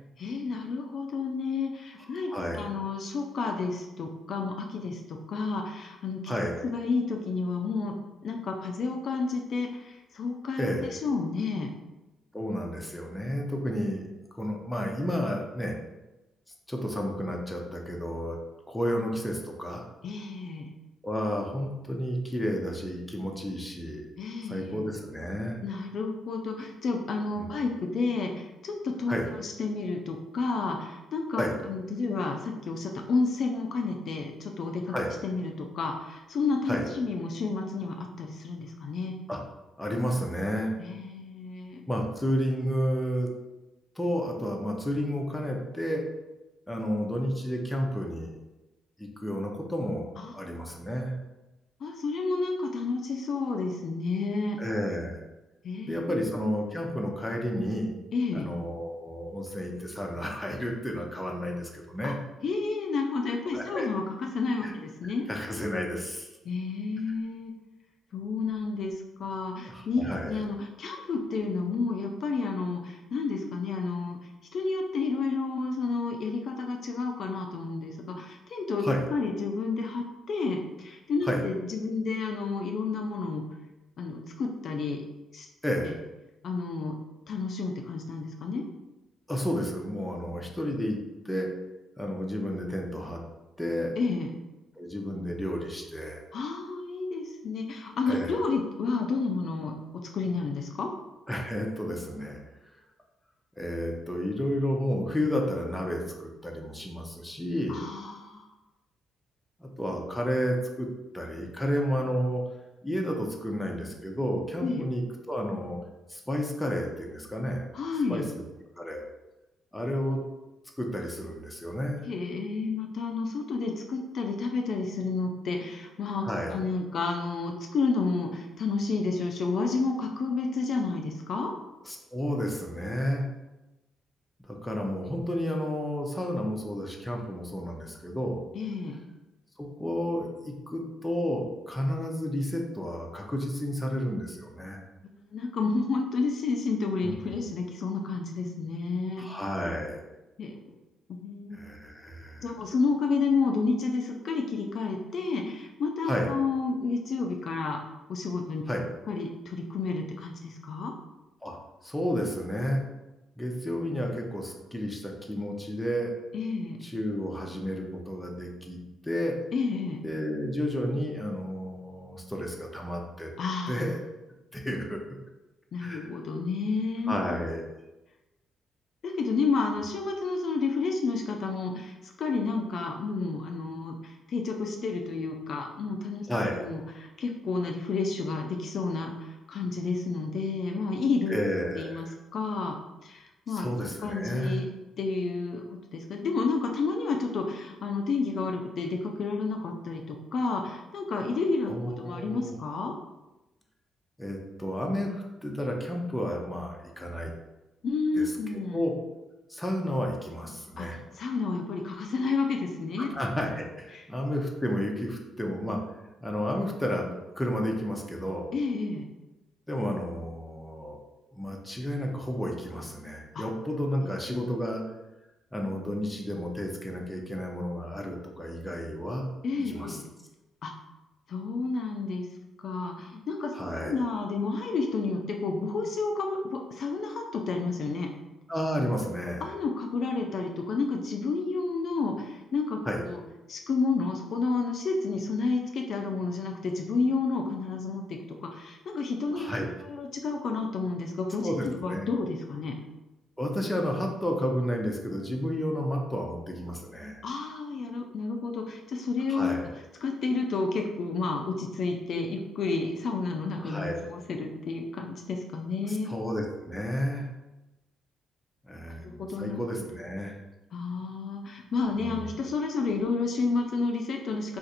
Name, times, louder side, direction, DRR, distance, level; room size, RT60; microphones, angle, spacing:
voice 1, 0.2-6.2 6.6-8.0 8.2-11.7 20.0-20.7 24.2-24.8 25.6-35.0 35.2-39.1 40.8-41.8 50.2-50.3 51.8-54.6 55.6-56.2 58.1-58.5 62.0-62.1 62.4-65.3 66.4-67.5 68.1-78.8 79.1-83.5 84.0-85.0 85.3-85.5 85.8-86.0 86.4-87.0 87.3-88.7 94.0-94.3 96.3-100.9 107.7-108.5 114.6-114.9 117.7-118.3 122.1-131.5 138.5-139.0 145.3-149.3 150.4-150.6 151.1-151.6 152.4-157.8 158.1-158.6 159.1-160.9 166.3-166.8 169.5-170.0 173.4-173.8 175.7-177.4 179.0-191.4 191.7-192.1 192.3-192.8 193.0-194.7 195.0-202.9 207.8-208.8 210.8-210.9 211.1-213.1 213.9-214.0 218.5-219.0 223.3-223.4 224.0-224.4 229.4-230.1 230.6-230.7 231.3-232.3 232.6-233.5 233.8-238.1 239.4-242.8 243.1-243.2 243.5-249.5 249.8-252.8 257.2-259.6 260.0-266.2 268.9-269.7 270.7-274.6, left 4 dB, 60° left, 3 dB, 0.4 m, -31 dB
voice 2, 2.0-2.7 6.3-6.6 10.6-10.9 12.3-14.0 14.3-15.8 16.7-18.4 18.7-19.9 21.0-24.1 24.4-25.6 27.4-27.5 29.1-29.3 31.4-31.5 34.9-35.1 36.7-36.9 39.3-39.4 39.8-40.7 41.9-43.3 44.0-46.0 46.7-48.4 49.0-51.2 54.6-55.2 55.9-57.9 58.3-62.2 63.5-63.9 64.6-64.7 65.0-66.3 69.6-70.4 78.8-79.0 81.2-81.4 85.6-85.9 89.3-91.0 91.2-91.5 92.0-93.2 93.6-93.9 94.8-96.2 98.1-98.3 101.3-102.4 103.6-107.8 109.6-110.9 111.1-112.4 112.8-115.0 115.3-115.8 116.1-117.6 118.1-118.4 118.8-119.1 119.7-120.2 120.8-122.1 126.2-126.6 131.8-133.3 134.4-138.4 139.6-144.8 147.0-147.1 149.2-150.0 151.5-152.5 156.1-156.3 158.7-158.8 161.4-161.6 161.8-162.8 163.4-166.1 166.8-168.8 169.0-169.4 170.0-173.3 173.7-174.0 174.5-175.0 175.8-176.1 177.1-177.6 186.3-186.6 191.3-192.2 193.5-194.5 201.7-202.5 204.2-207.3 208.1-208.3 208.7-208.9 209.5-211.0 213.0-215.8 216.2-218.5 219.7-221.0 221.3-224.8 225.5-229.3 229.7-230.0 233.5-234.0 238.5-239.5 242.8-243.0 249.3-249.7 251.4-252.1 253.4-257.2 259.3-259.7 263.6-264.0 265.9-267.3 268.7-270.4 271.9-272.4, equal, 10° left, 0 dB, 0.6 m, -31 dB
2.5 x 2.5 x 4.1 m, 1.0 s
cardioid pair, 85°, 0 cm